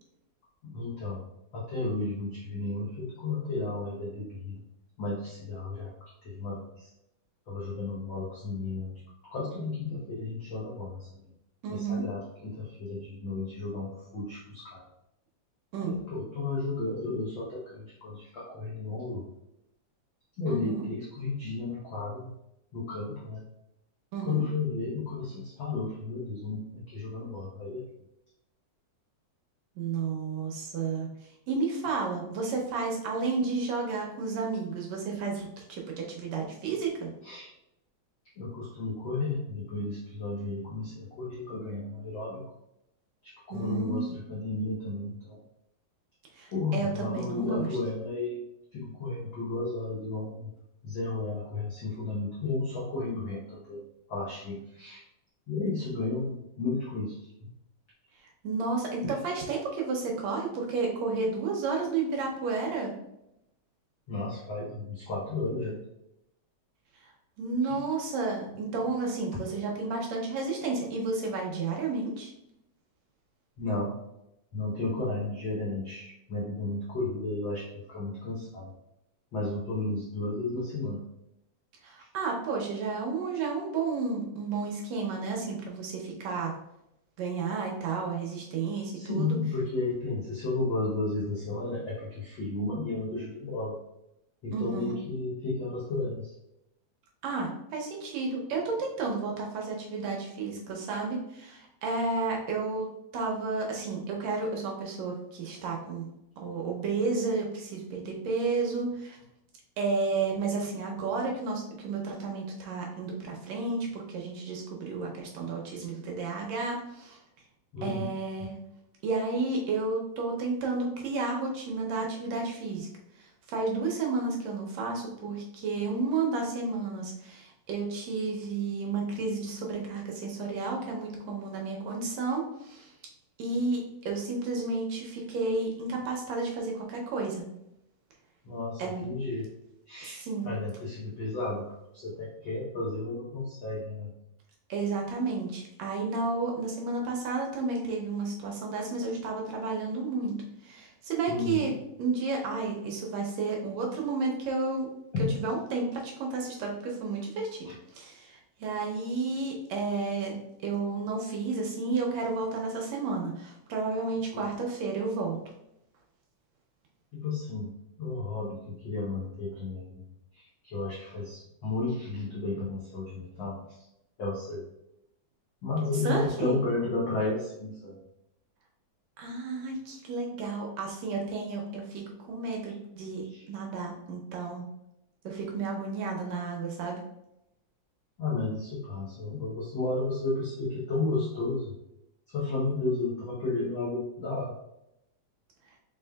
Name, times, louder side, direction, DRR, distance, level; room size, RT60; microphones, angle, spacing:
voice 1, 0.6-1.2 1.5-4.6 5.0-5.9 6.2-6.9 7.5-8.9 9.2-11.2 11.7-14.8 15.8-19.3 20.4-22.3 22.7-23.4 24.2-27.8 37.2-37.5 38.4-42.5 43.2-45.4 46.5-48.4 48.7-50.5 50.8-53.8 54.1-55.0 55.5-57.5 64.1-65.8 67.7-67.8 73.6-73.9 74.5-78.7 79.3-81.0 82.0-82.1 88.9-93.7 94.4-96.3 117.7-118.1 138.4-139.5 139.9-141.7 141.9-144.1 151.3-151.7 155.1-155.3 157.6-157.7 164.3-164.4 167.1-167.7 168.0-170.0 170.3-173.8 174.2-174.6 175.6-178.0 182.6-182.7 183.3-183.5 188.2-191.8 192.3-194.5, left 3 dB, 80° left, -6 dB, 1.1 m, -33 dB
voice 2, 11.6-12.0 15.7-15.9 20.5-20.8 24.1-24.4 29.8-31.1 31.5-37.1 43.5-44.2 46.4-47.7 58.4-62.9 67.4-72.3 81.8-86.5 87.2-89.4 94.5-94.9 97.2-102.9 103.1-106.1 106.4-109.2 109.8-117.2 117.8-118.6 119.0-122.9 123.2-132.9 133.4-137.4 138.8-139.0 140.0-140.5 144.7-150.4 150.6-151.7 152.0-154.9 155.3-157.7 157.9-160.4 160.6-165.4 176.0-176.6 179.2-184.6 185.2-187.0, right 4 dB, 75° right, 0 dB, 1.8 m, -32 dB
4.9 x 3.5 x 2.2 m, 0.84 s
omnidirectional pair, 3.4 m